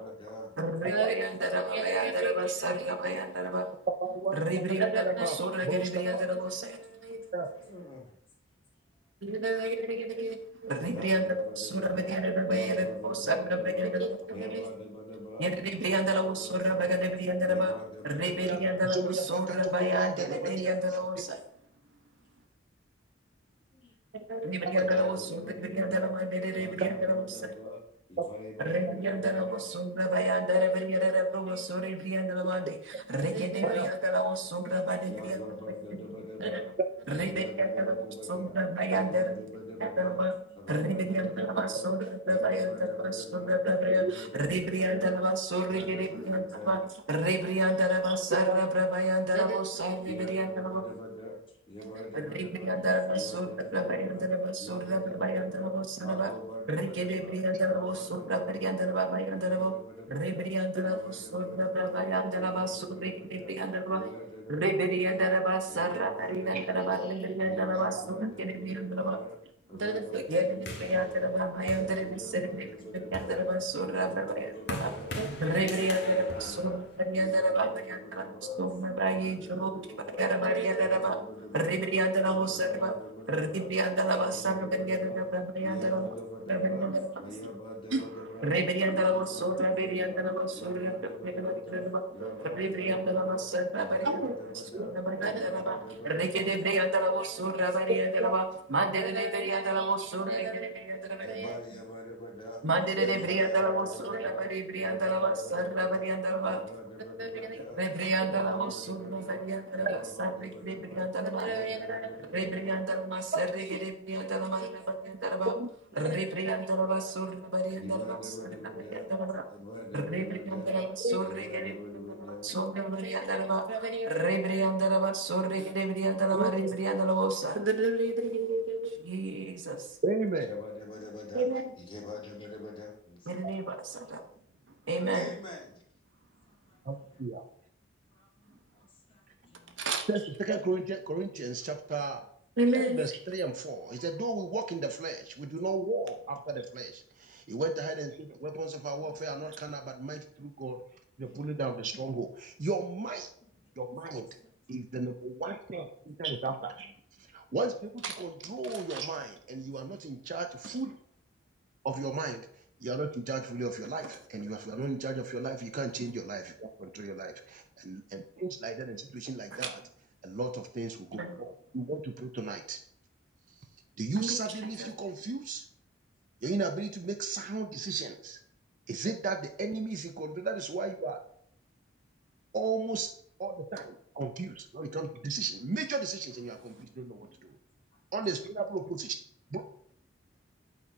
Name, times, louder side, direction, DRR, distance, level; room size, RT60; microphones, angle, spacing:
voice 1, 0.0-0.7 4.1-4.2 6.9-7.2 7.7-8.1 10.2-10.3 10.9-12.1 12.5-13.9 14.3-15.5 15.7-17.1 17.4-18.8 23.7-23.9 24.8-26.1 26.6-27.8 28.1-29.7 31.5-31.6 32.9-33.3 34.8-36.7 37.2-38.6 38.9-41.9 42.3-43.6 43.9-45.1 45.7-46.8 50.1-51.4 51.7-52.8 53.1-54.3 54.6-59.0 59.3-60.5 60.8-62.0 62.3-63.6 63.9-65.3 65.7-69.4 69.7-71.3 71.6-73.4 73.8-75.2 75.5-76.8 77.1-78.6 79.0-80.3 80.8-81.9 82.3-83.7 84.0-85.3 85.6-86.9 87.2-88.5 88.8-90.2 90.5-93.4 93.7-94.9 95.2-96.5 99.8-100.3 101.2-102.7 102.9-104.5 104.8-106.1 106.4-107.8 108.1-109.4 109.7-111.1 111.4-112.8 114.3-114.7 115.2-115.7 116.3-116.5 117.8-119.1 119.5-120.8 121.2-122.6 125.6-125.9 126.2-126.3 128.4-128.6 130.5-131.4 131.8-133.3 135.1-135.8 136.5-136.8 138.1-139.8 145.9-146.0 149.0-149.2 151.2-151.4 154.4-154.5 187.2-187.5, left 1 dB, 30° left, -1 dB, 2.0 m, -44 dB
voice 2, 0.6-3.7 4.3-7.3 9.2-14.7 15.4-17.7 18.0-21.4 24.1-27.2 28.6-32.8 33.1-35.4 35.9-36.0 36.4-36.6 37.1-38.0 38.3-39.4 39.8-40.3 40.7-46.8 47.1-50.8 51.8-56.3 56.7-59.7 60.1-64.1 64.5-69.2 69.7-72.7 73.1-74.5 74.8-74.9 75.2-78.3 78.6-79.8 80.2-81.2 81.5-82.9 83.3-86.1 86.5-87.1 87.9-88.0 88.4-91.0 91.2-94.4 94.9-95.8 96.0-98.4 98.7-101.6 102.6-106.6 107.2-112.0 112.3-115.5 116.0-118.3 118.9-119.4 119.9-121.7 122.4-129.9 131.3-131.6 133.3-134.2 134.9-135.3 139.8-140.1 142.6-143.0 156.2-156.3 158.0-158.1 158.9-159.1 169.5-169.7 171.1-171.3 174.2-174.3 174.8-174.9, right 1 dB, 85° right, 6 dB, 1.2 m, -30 dB
voice 3, 4.0-4.3 5.0-5.4 5.6-6.2 7.3-7.5 18.4-20.8 24.7-25.0 26.8-26.9 28.2-28.3 33.6-33.9 44.0-44.1 48.5-48.6 66.5-66.6 94.7-94.9 97.9-98.3 103.0-103.1 109.9-110.0 115.6-115.7 121.0-121.2 126.3-126.5 130.0-130.5 136.8-137.4 140.1-142.2 142.7-150.8 151.2-153.3 153.8-154.3 154.7-156.7 157.3-161.0 161.8-162.5 162.8-169.8 170.2-172.8 174.0-175.6 176.4-178.4 178.9-181.2 182.5-183.1 183.4-187.6 188.1-189.2 189.5-189.6, right 3 dB, 45° right, 6 dB, 0.6 m, -34 dB
sound 1, 70.7-72.5 72.9-77.6, left 1 dB, 60° left, 1.4 m, -41 dB
8.5 x 4.3 x 5.2 m, 0.64 s
head